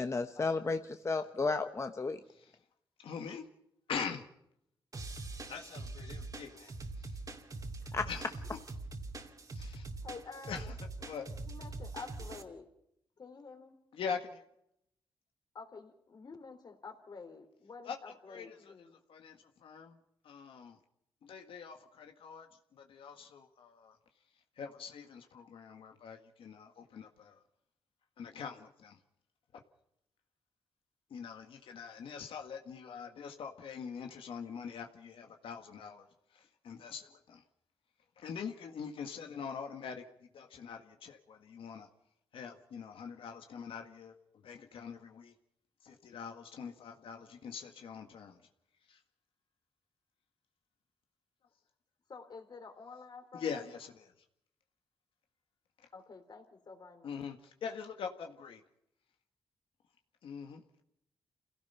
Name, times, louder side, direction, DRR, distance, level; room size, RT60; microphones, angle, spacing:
voice 1, 0.0-2.2 7.9-8.1, left 4 dB, 30° left, 7 dB, 1.0 m, -33 dB
voice 2, 3.0-3.5 3.9-4.3 5.4-7.2 8.1-8.3 9.6-9.7 10.5-11.3 13.9-14.4 17.8-20.0 20.2-20.8 21.2-24.0 24.6-27.4 28.2-29.0 29.5-29.6 31.1-36.0 36.3-37.4 38.2-41.9 42.3-45.3 45.8-48.4 48.9-49.0 53.3-54.1 57.0-58.6 60.2-60.6, left 6 dB, 90° left, 4 dB, 1.8 m, -44 dB
sound 1, 4.9-12.4, right 2 dB, 40° right, 2.5 m, -43 dB
voice 3, 10.0-10.7 11.4-12.7 13.2-13.8 15.5-19.0 52.1-53.6 55.9-57.2, left 4 dB, 50° left, 6 dB, 3.5 m, -49 dB
28.5 x 17.0 x 5.6 m, 0.76 s
wide cardioid pair, 110°, 9 cm